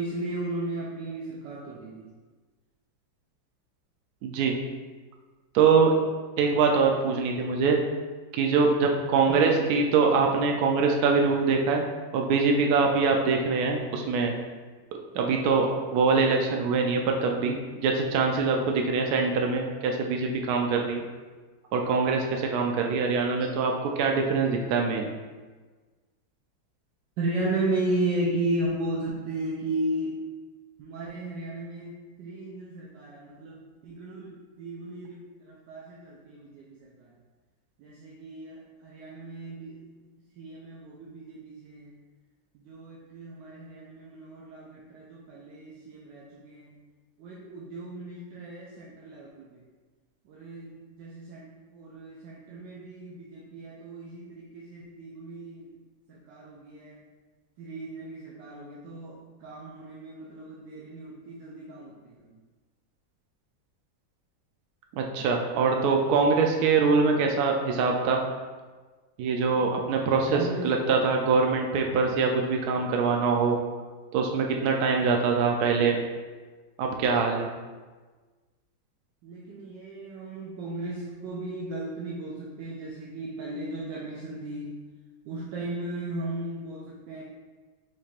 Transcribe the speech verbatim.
इसलिए उन्होंने अपनी सरकार तोड़ दी थी। जी, तो एक बात और पूछनी थी मुझे कि जो जब कांग्रेस थी तो आपने कांग्रेस का भी रूप देखा है और बीजेपी का अभी आप देख रहे हैं उसमें। अभी तो वो वाले इलेक्शन हुए नहीं है पर तब भी जैसे चांसेस आपको दिख रहे हैं सेंटर में कैसे बीजेपी काम कर रही है और कांग्रेस कैसे काम कर रही है हरियाणा में, तो आपको क्या डिफरेंस दिखता है मेन? हरियाणा में ये है कि हम बोल सकते हैं कि हमारे हरियाणा में थ्री इंजन सरकार है, मतलब तिगुनी तिगुनी रिफ- रफ्तार से चलती है बीजेपी सरकार। जैसे कि हरियाणा में सीएम है वो भी बीजेपी से हैं। जो एक हमारे हरियाणा में मनोहर लाल खट्टर है जो पहले सीएम रह चुके हैं, वो एक उद्योग मिनिस्टर है सेंटर लेवल पे। और जैसे सेंट और सेंटर में भी बीजेपी है, तो इसी तरीके से तिगुनी सरकार हो गई है, थ्री इंजन की सरकार हो गई, तो काम होने में मतलब देरी नहीं होती, जल्दी काम होते हैं एकदम। अच्छा, और तो कांग्रेस के रूल में कैसा हिसाब था? ये जो अपने प्रोसेस कांग्रेस लगता था गवर्नमेंट पेपर्स या कुछ भी काम करवाना हो तो उसमें कितना टाइम जाता था पहले, अब क्या हाल है? लेकिन ये हम कांग्रेस को भी गलत नहीं बोल सकते। जैसे कि पहले जो जनरेशन थी उस टाइम हम बोल सकते हैं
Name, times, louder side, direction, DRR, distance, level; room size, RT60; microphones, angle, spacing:
voice 1, 0.0-2.1 9.3-9.5 27.2-30.2 30.8-37.1 37.8-39.8 40.4-41.9 42.7-46.7 47.2-49.6 50.3-55.7 56.1-57.0 57.6-62.3 70.3-70.7 79.2-84.8 85.2-87.2, right 2 dB, 75° right, -4 dB, 1.1 m, -35 dB
voice 2, 4.2-4.5 5.5-5.9 6.4-7.8 8.3-11.8 12.1-14.3 15.1-21.0 21.7-25.1 65.0-68.2 69.2-73.6 74.1-76.0 76.8-77.5, right 4 dB, 90° right, 1 dB, 0.8 m, -24 dB
5.0 x 2.4 x 4.3 m, 1.4 s
omnidirectional pair, 2.2 m